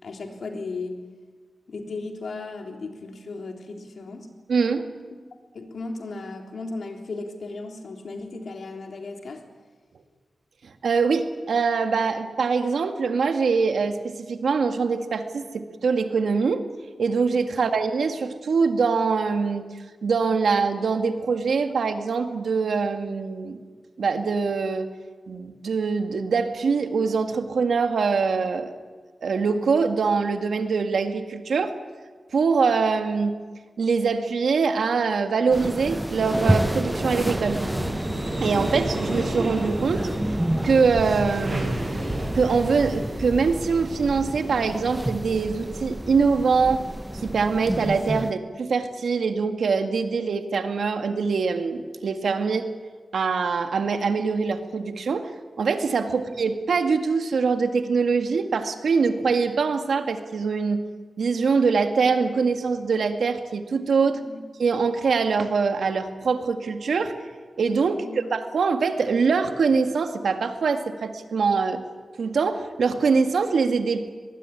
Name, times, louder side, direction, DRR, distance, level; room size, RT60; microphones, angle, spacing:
voice 1, 0.0-1.0 1.7-4.3 5.5-9.4 17.6-17.7 56.1-56.2 64.1-64.4 67.9-68.2, left 3 dB, 70° left, 3 dB, 3.5 m, -36 dB
voice 2, 4.5-4.8 10.6-16.7 17.0-19.7 20.0-23.6 24.0-24.9 25.3-28.7 29.2-31.7 32.3-33.4 33.8-37.7 38.4-40.1 40.6-41.8 42.3-46.8 47.2-52.7 53.1-55.3 55.6-60.9 61.2-64.2 64.6-67.1 67.6-71.8 72.2-74.1, right 5 dB, 90° right, 7 dB, 2.0 m, -23 dB
sound 1, 35.5-48.3, right 1 dB, 5° right, 0.7 m, -30 dB
sound 2, 36.8-44.8, right 1 dB, 25° right, 7.3 m, -31 dB
24.0 x 20.0 x 10.0 m, 1.5 s
wide cardioid pair, 120°, 0 cm